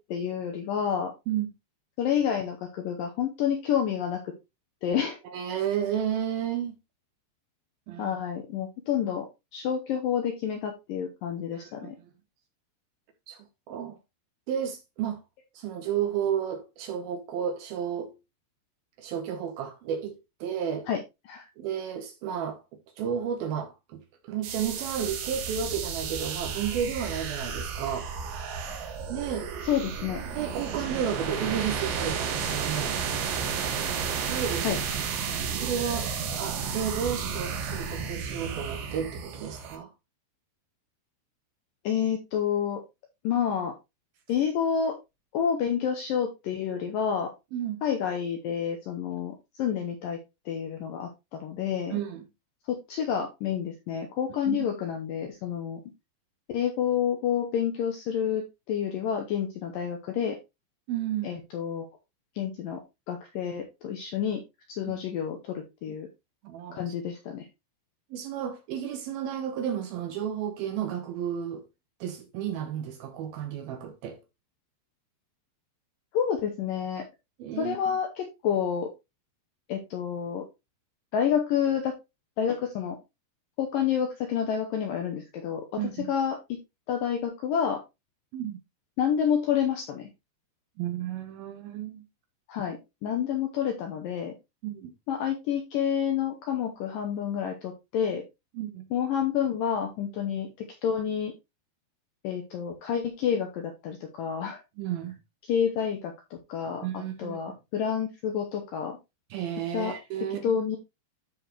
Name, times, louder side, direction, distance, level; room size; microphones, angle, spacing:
voice 1, 0.0-1.1 2.0-4.3 4.8-5.2 8.0-9.3 9.5-12.0 20.9-21.0 21.3-21.5 29.6-30.2 34.6-34.8 41.8-42.8 43.2-43.7 44.3-45.0 45.3-47.3 47.8-50.2 50.5-52.0 52.7-55.8 56.5-60.4 61.2-61.9 62.4-62.8 63.1-64.4 64.7-66.1 66.7-67.5 76.1-77.0 77.6-78.9 79.7-80.4 81.1-82.0 82.4-83.0 83.6-86.6 86.9-87.8 89.0-90.1 92.5-94.4 95.1-98.2 98.9-101.3 102.2-104.6 105.4-109.0 109.7-110.0 110.4-110.8, left 8 dB, 75° left, 2.1 m, -29 dB
voice 2, 5.3-6.8 7.9-8.1 11.5-11.9 13.3-14.0 14.5-15.2 15.6-18.1 19.0-20.9 21.6-22.6 23.0-24.0 24.3-28.1 29.1-29.5 30.3-33.0 34.1-34.8 35.5-36.1 36.4-39.9 47.5-47.8 51.9-52.2 54.5-54.7 60.9-61.3 64.9-65.0 66.4-66.9 68.1-71.6 72.0-74.2 77.4-78.0 85.8-86.1 88.3-88.6 90.8-92.1 94.6-94.9 98.5-98.9 104.8-105.2 106.8-107.6 109.3-110.5, right 9 dB, 70° right, 2.4 m, -32 dB
sound 1, 24.4-39.8, right 6 dB, 85° right, 3.8 m, -32 dB
12.5 x 4.6 x 3.0 m
omnidirectional pair, 5.0 m